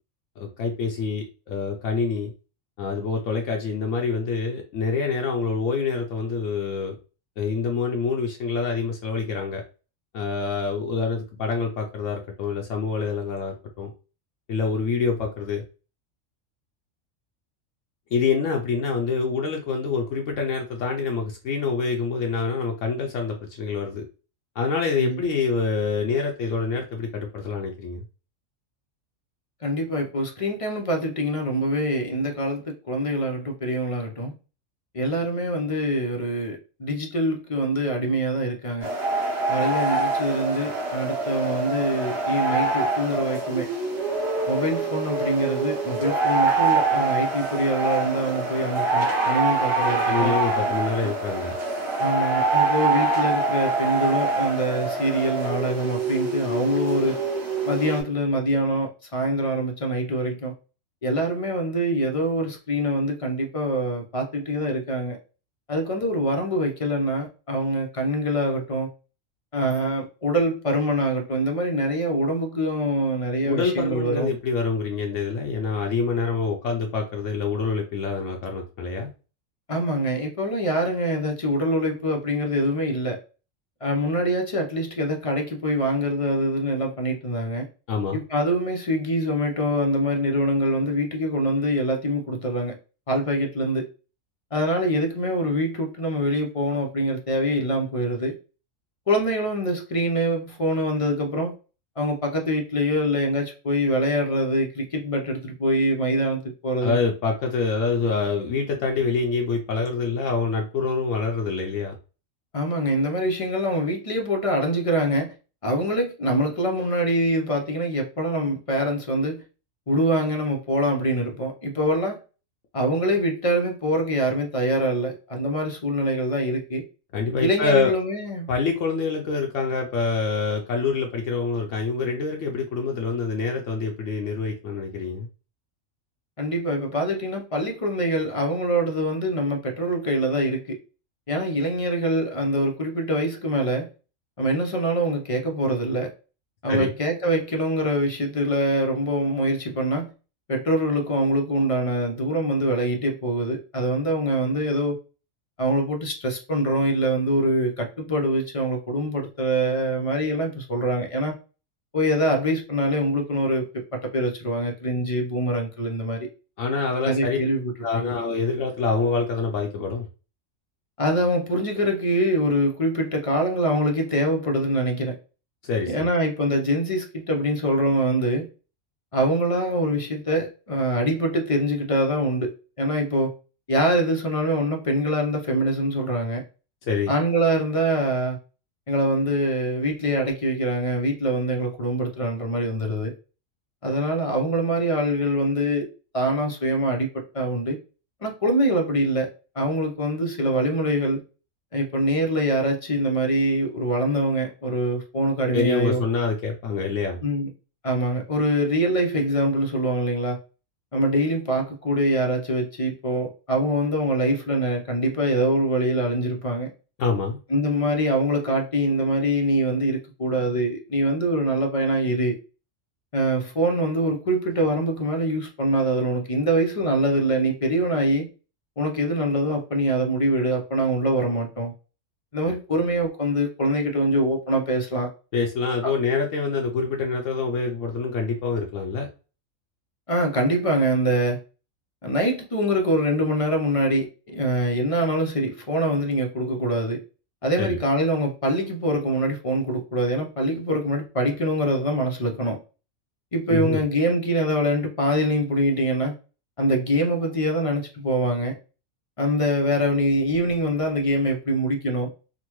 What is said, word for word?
அ கைபேசி, அ கணினி, அ அதுபோக தொலைக்காட்சி இந்த மாரி வந்து நெறைய நேரம் அவங்களோட ஓய்வு நேரத்த வந்து அ இந்த மாரி மூணு விஷயங்கள்ல தான் அதிகமா செலவழிக்கிறாங்க. ஆ உதாரணத்துக்கு படங்கள் பார்க்கிறதா இருக்கட்டும், இல்ல சமூக வலைதளங்களா இருக்கட்டும், இல்ல ஒரு வீடியோ பார்க்குறது. இது என்ன அப்டின்னா வந்து உடலுக்கு வந்து ஒரு குறிப்பிட்ட நேரத்த தாண்டி நமக்கு ஸ்க்ரீன உபயோகிக்கும்போது என்ன ஆகும்னா, நம்ம கண்கள் சார்ந்த பிரச்சனைகள் வருது. அதனால இத ம். எப்படி அ நேரத்த இதோட நேரத்த எப்படி கட்டுப்படுத்தலாம்னு நெனைக்கிறீங்க? கண்டிப்பா. இப்போ ஸ்க்ரீன் டைம்னு பார்த்துக்கிட்டீங்கன்னா, ரொம்பவே இந்த காலத்து குழந்தைகளாகட்டும், பெரியவங்களாகட்டும், எல்லாருமே வந்து ஒரு டிஜிட்டலுக்கு வந்து அடிமையா தான் இருக்காங்க. காலையில எந்திரிச்சதுலேருந்து, அடுத்து அவங்க வந்து ஈ நைட்டு தூங்குற வரைக்குமே, மொபைல் ஃபோன் அப்படிங்கிறது மொபைல் ஃபோன் மட்டும் இல்ல. அவங்க ஐடி பொறியாளரா இருந்தா அவங்க போய் அங்க கம் கணினி பார்க்கறதா இருக்கட்டும். மினிமம் ஒரு பத்து மணி நேரம் இருக்கிறாங்க. ஆமாங்க. அதுபோக வீட்ல இருக்கிற பெண்களும் அந்த சீரியல், நாடகம் அப்படின்ட்டு அவங்களும் ஒரு மதியானத்துல மதியானம், சாயந்தரம் ஆரம்பிச்சா நைட்டு வரைக்கும், எல்லாருமே வந்து ஏதோ ஒரு ஸ்க்ரீன வந்து கண்டிப்பா பார்த்துக்கிட்டே தான் இருக்காங்க. அதுக்கு வந்து ஒரு வரம்பு வைக்கலன்னா, அவங்க கண்களாகட்டும், ஆ உடல் பருமன் ஆகட்டும், இந்த மாரி நெறைய உடம்புக்கும் நெறைய உடல் விஷயங்கள் பருமன்ங்கிறது வரும். எப்படி வருங்கிறீங்க இந்த இதுல? ஏன்னா அதிகமா நேரம் உட்காந்து பார்க்கறது, இல்ல உடல் உழைப்பு இல்லாத காரணத்தினாலயா? ஆமாங்க. இப்போலாம் யாருங்க ஏதாச்சும் உடல் உழைப்பு அப்படிங்கிறது எதுவுமே இல்ல. அ முன்னாடியாச்சும் அட்லீஸ்ட் ஏதோ கடைக்கு போய் வாங்குறது அது இதுன்னு எல்லாம் பண்ணிட்டுருந்தாங்க. ஆமா. இப்ப அதுவுமே Swiggy, Zomato அந்த மாரி நிறுவனங்கள் வந்து வீட்டுக்கே கொண்டு வந்து எல்லாத்தையுமே குடுத்துடுறாங்க. பால் பாக்கெட்லேருந்து. அதனால எதுக்குமே ஒரு வீட்ட விட்டு நம்ம வெளிய போகணும் அப்படிங்கிற தேவையே இல்லாம போயிருது. குழந்தைகளும் இந்த ஸ்க்ரீனு, ஃபோனு வந்ததுக்கப்புறம், அவங்க பக்கத்து வீட்லயோ இல்ல எங்கேயாச்சும் போய் விளையாடுறது, கிரிக்கெட் பேட் எடுத்துட்டு போய் மைதானத்துக்கு போறது. அதாவது பக்கத்து அதாவது அ வீட்ட தாண்டி வெளிய எங்கேயும் போய் பழகுறது இல்ல. அவங்க நட்புறவும் வளர்றதில்ல இல்லையா? ஆமாங்க. இந்த மாரி விஷயங்கள்லாம் அவங்க வீட்லயே போட்டு அடைஞ்சுக்கிறாங்க. அவங்களே நம்மளுக்கெல்லாம் முன்னாடி பார்த்தீங்கன்னா, எப்படா நம்ம பேரண்ட்ஸ் வந்து விடுவாங்க, நம்ம போலாம் அப்படின்னு இருப்போம். இப்போவெல்லாம் அவங்களே விட்டாலுமே போறக்கு யாருமே தயாரா இல்ல. அந்த மாரி சூழ்நிலைகள் தான் இருக்கு. கண்டிப்பா. இப்ப இளைஞர்களுமே பள்ளி குழந்தைகளுக்கு இருக்காங்க. இப்ப கல்லூரியில படிக்கிறவங்களும் இருக்காங்க. இவங்க ரெண்டு பேருக்கும் எப்படி குடும்பத்தில வந்து அந்த நேரத்த வந்து எப்படி நிர்வகிக்கலாம்னு நெனைக்கிறீங்க? கண்டிப்பா இப்ப பார்த்துக்கிட்டீங்கன்னா, பள்ளி குழந்தைகள் அவங்களோடது வந்து நம்ம பெற்றோர்கள் கையில தான் இருக்கு. ஏன்னா, இளைஞர்கள் அந்த ஒரு குறிப்பிட்ட வயசுக்கு மேல, நம்ம என்ன சொன்னாலும் அவங்க கேட்க போறதில்ல. அவங்கள சரி. கேட்க வைக்கணுங்கிற விஷயத்துல ரொம்ப முயற்சி பண்ணா, பெற்றோர்களுக்கும் அவங்களுக்கும் உண்டான தூரம் வந்து விலகிட்டே போகுது. அத வந்து அவங்க வந்து ஏதோ அவங்கள போட்டு ஸ்ட்ரெஸ் பண்றோம், இல்ல வந்து ஒரு கட்டுப்பாடு வச்சு அவங்கள கொடுமைப்படுத்துற மாரியெல்லாம் இப்ப சொல்றாங்க. ஏன்னா, போய் எதாவது அட்வைஸ் பண்ணாலே உங்களுக்குன்னு ஒரு பெ பட்டப்பேர் வச்சுருவாங்க. கிரிஞ்சு, பூமர் அங்கிள் இந்த மாரி. ஆனா அதெல்லாம் நெறைய சரி. கேள்விப்பட்டிருப்பீங்க. ஆனா எதிர்காலத்தில அவங்க வாழ்க்கை தானே பாதிக்கப்படும். அத அவங்க புரிஞ்சுக்கிறதுக்கு ஒரு குறிப்பிட்ட காலங்கள் அவங்களுக்கே தேவைப்படுதுன்னு நெனைக்கிறேன். சரி, சரி. ஏன்னா, இப்ப இந்த ஜென்ஸீஸ் கிட் அப்படின்னு சொல்றவங்க வந்து அவங்களா ஒரு விஷயத்த அ அடிபட்டு தெரிஞ்சுக்கிட்டா தான் உண்டு. ஏன்னா, இப்போ யார் எது சொன்னாலுமே ஒண்ணு பெண்களா இருந்தா ஃபெமினிசம்னு சொல்றாங்க. சரி. ஆண்களா இருந்தா எங்கள வந்து வீட்லயே அடக்கி வைக்கிறாங்க. வீட்ல வந்து எங்கள கொடுமைப்படுத்துறான்ற மாரி வந்துருது. அதனால அவங்கள மாரி ஆள்கள் வந்து தானா சுயமா அடிபட்டா உண்டு. ஆனா குழந்தைகள் அப்படி இல்ல. அவங்களுக்கு வந்து சில வழிமுறைகள் இப்ப நேர்ல யாராச்சும் இந்த மாரி ஒரு வளர்ந்தவங்க ஒரு ஃபோனுக்கு பெரியவங்க அடிமையாயோ சொன்னா அது கேட்பாங்க இல்லையா? ம். ஆமாங்க. ஒரு ரியல் லைஃப் எக்ஸாம்பிள்னு சொல்லுவாங்க இல்லைங்களா? நம்ம டெய்லியும் பார்க்கக்கூடிய யாராச்சும் வச்சு, இப்போ அவங்க வந்து அவங்க லைஃப்ல ந கண்டிப்பா ஏதோ ஒரு வழியில அலைஞ்சிருப்பாங்க. ஆமா. இந்த மாரி அவங்கள காட்டி, இந்த மாரி நீ வந்து இருக்கக்கூடாது. நீ வந்து ஒரு நல்ல பையனா இரு. அ ஃபோன் வந்து ஒரு குறிப்பிட்ட வரம்புக்கு மேல யூஸ் பண்ணாத. அதுல உனக்கு இந்த வயசுல நல்லதில்ல. நீ பெரியவனாயி, உனக்கு எது நல்லதோ அப்ப நீ அத முடிவெடு. அப்ப நாங்க உள்ள வரமாட்டோம். இந்த மாரி பொறுமையா உட்காந்து குழந்தைகிட்ட கொஞ்சம் ஓப்பனா பேசலாம். பேசலாம். அதுபோக நேரத்தையும் வந்து அந்த குறிப்பிட்ட நேரத்தில தான் உபயோகப்படுத்தணும் கண்டிப்பாவும் இருக்கலாம்ல? ஆ கண்டிப்பாங்க. அந்த நைட் தூங்குறதுக்கு ஒரு ரெண்டு மணி நேரம் முன்னாடி, அ என்ன ஆனாலும் சரி, ஃபோன வந்து நீங்க குடுக்கக்கூடாது. அதேமாரி சரி. காலையில அவங்க பள்ளிக்கு போறதுக்கு முன்னாடி ஃபோன் குடுக்கக்கூடாது. ஏன்னா, பள்ளிக்கு போறதுக்கு முன்னாடி படிக்கணுங்கிறது தான் மனசுல இருக்கணும். இப்ப இவங்க ம்ஹ்ம். கேம் கீன்னு ஏதாவது விளையாண்டுட்டு பாதியில நீங்க புடுங்கிட்டீங்கன்னா, அந்த கேம பத்தியே தான் நெனச்சுட்டு போவாங்க. அந்த வேற நீ ஈவினிங் வந்தா அந்த கேம எப்படி முடிக்கணும்?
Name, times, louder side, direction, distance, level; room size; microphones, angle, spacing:
voice 1, 0.4-2.3 2.8-7.0 7.4-9.6 10.1-13.9 14.5-15.6 18.1-24.0 24.6-28.0 50.1-51.5 73.4-79.1 87.9-88.2 106.8-112.0 127.1-127.9 128.5-135.3 146.7-146.9 166.6-167.4 167.8-170.1 175.6-176.1 186.9-187.1 205.5-207.2 217.0-217.4 235.3-239.1 247.6-247.8 253.5-253.8, left 5 dB, 75° left, 0.9 m, -26 dB
voice 2, 29.6-34.3 34.9-38.9 39.5-43.7 44.5-50.3 52.0-57.1 57.6-60.5 61.0-65.2 65.7-68.9 69.5-74.3 79.7-83.2 83.8-87.7 88.1-92.7 93.1-93.8 94.5-98.3 99.1-101.5 102.0-107.0 112.5-115.3 115.6-119.4 119.9-122.2 122.7-126.8 127.4-128.5 136.4-140.8 141.3-143.9 144.4-146.1 146.6-150.1 150.5-155.0 155.6-161.3 161.9-166.3 167.1-168.1 171.0-175.2 175.8-178.5 179.1-182.5 182.8-183.3 183.7-186.4 187.1-188.4 188.9-193.1 193.8-195.9 196.1-197.8 198.2-199.3 199.6-201.2 201.7-206.0 207.2-207.5 207.8-210.4 210.9-216.7 217.5-222.4 223.1-228.3 228.8-231.7 232.3-235.1 235.8-235.9 240.1-241.4 242.0-247.0 247.4-252.6 253.3-256.1 256.6-258.5 259.2-262.1, equal, 40° left, 0.5 m, -24 dB
sound 1, 38.8-58.0, right 3 dB, 55° right, 1.4 m, -25 dB
3.7 x 2.1 x 3.0 m
omnidirectional pair, 1.4 m